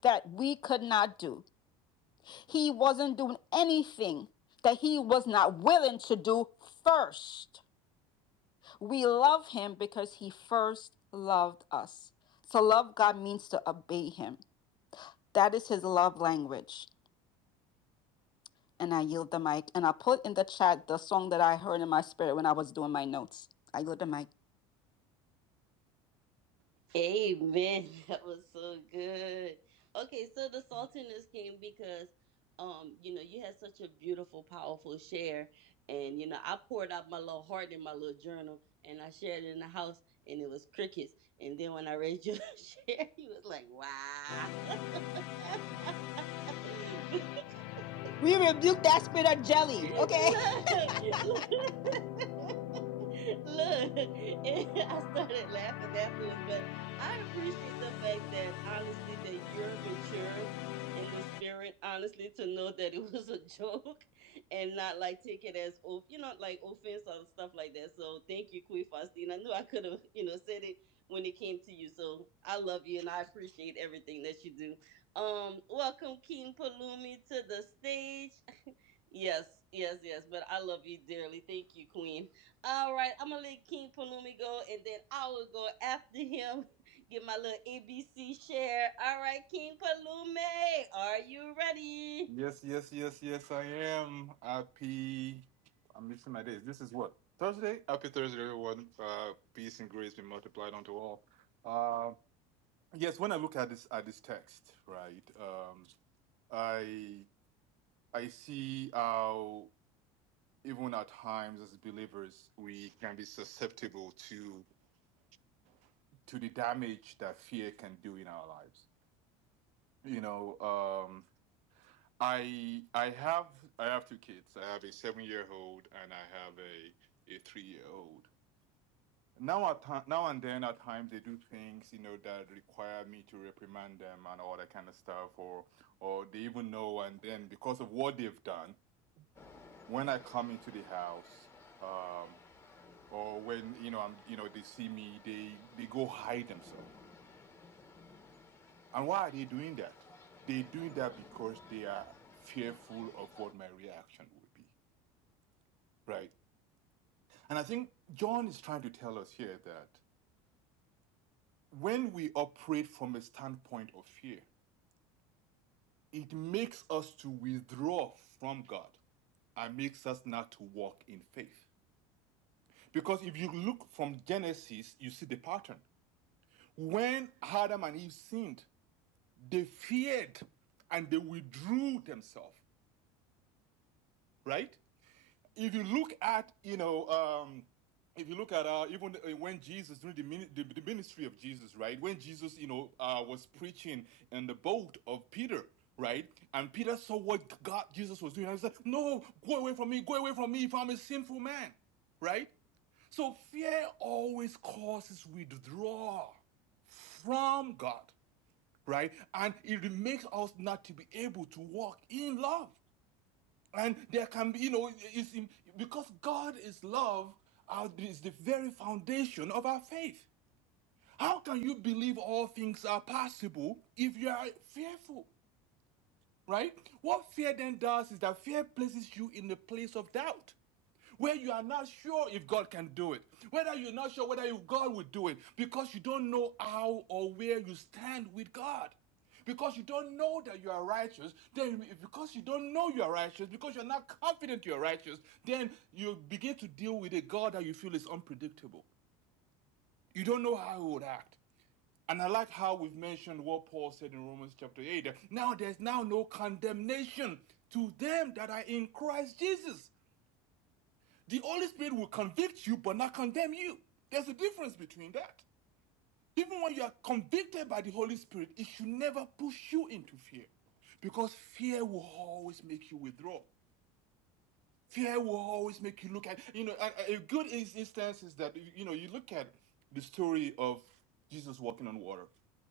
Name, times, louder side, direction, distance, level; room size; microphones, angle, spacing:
voice 1, 0.0-1.4 2.3-4.3 4.6-6.5 6.9-7.4 8.7-10.9 11.1-11.9 12.5-14.4 14.9-16.9 18.8-23.4 23.7-24.3 48.2-50.3 50.7-50.8 51.1-51.2, left 10 dB, 35° left, 0.5 m, -29 dB
voice 2, 26.9-29.6 29.9-32.1 32.6-38.6 38.8-40.0 40.3-41.1 41.4-46.2 46.6-47.6 48.0-48.2 49.8-60.5 61.0-70.7 71.1-78.6 79.1-79.5 79.7-92.3, right 11 dB, 85° right, 1.0 m, -39 dB
sound 1, 44.3-61.4, left 15 dB, 85° left, 0.8 m, -41 dB
voice 3, 92.3-95.4 95.9-97.1 97.4-101.2 101.6-102.2 102.9-105.9 106.5-107.3 108.1-109.7 110.6-114.6 116.3-118.7 120.0-121.2 121.8-126.9 127.3-128.2 129.4-138.8 139.2-139.3 139.9-141.5 141.8-142.3 143.1-146.9 148.9-149.9 150.5-152.1 152.4-154.6 156.1-156.3 157.3-159.9 161.7-164.4 166.1-168.9 169.6-171.6 172.8-175.8 176.6-178.6 179.4-180.5 180.9-182.5 184.5-184.7 185.6-187.7 188.2-195.7 196.0-196.3 196.5-201.7 202.2-202.5 203.1-206.4 206.9-208.0 208.9-212.7 213.7-217.3 217.7-220.2 221.1-225.3 226.5-230.4 231.0-238.9 239.3-248.8 250.1-251.2 252.1-257.4 257.7-259.9 261.3-263.8 264.1-265.3 266.4-270.5 270.8-273.4 274.9-279.5 279.9-280.8 281.3-282.3, right 15 dB, 60° right, 0.6 m, -38 dB
sound 2, 139.4-153.5, left 3 dB, 15° left, 1.9 m, -57 dB
11.0 x 5.4 x 7.6 m
supercardioid pair, 125°, 13 cm